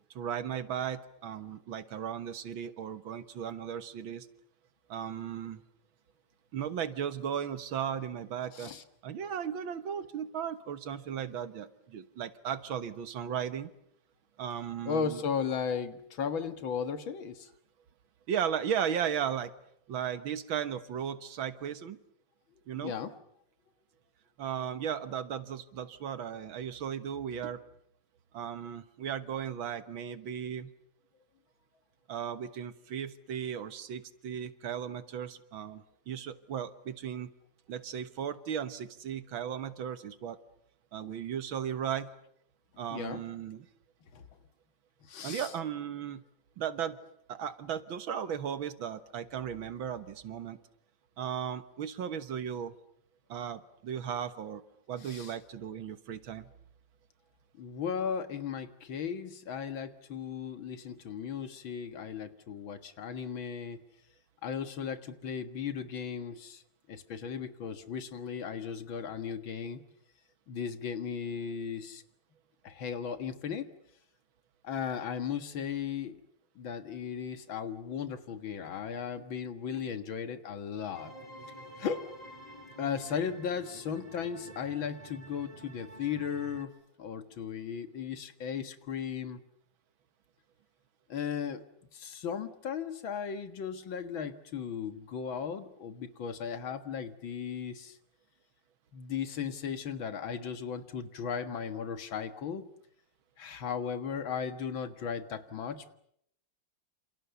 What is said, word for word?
to ride my bike, um, like around the city or going to another cities. Um, Not like just going outside in my bike and, and yeah, I'm gonna go to the park or something like that. Yeah, just, like actually do some riding. Oh, Um, so like traveling to other cities. yeah, like yeah, yeah, yeah, like like this kind of road cyclism, you know. Yeah. Um, yeah, that, that's that's what I, I usually do. We are um, we are going like maybe uh, between fifty or sixty kilometers. Um, usually, well, between let's say forty and sixty kilometers is what uh, we usually ride. Yeah. Um, and yeah, um, that that uh, that those are all the hobbies that I can remember at this moment. Um, which hobbies do you uh, do you have, or what do you like to do in your free time? Well, in my case, I like to listen to music. I like to watch anime. I also like to play video games, especially because recently I just got a new game. This game is Halo Infinite. Uh, I must say that it is a wonderful game. I have been really enjoyed it a lot. Aside that, sometimes I like to go to the theater or to eat ice ice cream. Uh, Sometimes I just like like to go out or because I have like this this sensation that I just want to drive my motorcycle. However, I do not drive that much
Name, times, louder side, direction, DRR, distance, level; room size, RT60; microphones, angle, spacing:
voice 1, 0.2-4.3 4.9-5.6 6.5-8.7 9.0-13.7 14.4-15.2 18.3-19.5 19.9-22.0 22.7-22.9 24.4-27.6 28.3-30.7 32.1-37.3 37.7-40.4 40.9-42.1 42.8-43.7 45.2-46.2 46.6-47.0 47.3-50.6 51.2-52.7 53.3-54.6 54.9-56.5, right 8 dB, 85° right, 12 dB, 2.1 m, -36 dB
voice 2, 8.5-8.8 14.9-17.5 22.8-23.2 42.9-43.3 44.1-44.2 45.0-45.5 55.0-55.3 57.5-63.8 64.4-66.6 66.9-69.8 70.5-72.0 72.6-73.7 74.6-76.2 76.6-81.1 81.8-82.2 82.8-89.4 91.1-91.6 91.9-98.0 98.9-102.7 103.4-105.9, left 7 dB, 80° left, 10 dB, 2.4 m, -36 dB
sound 1, 80.9-86.6, right 1 dB, 20° right, 4.1 m, -49 dB
28.5 x 27.5 x 7.0 m, 0.71 s
omnidirectional pair, 2.1 m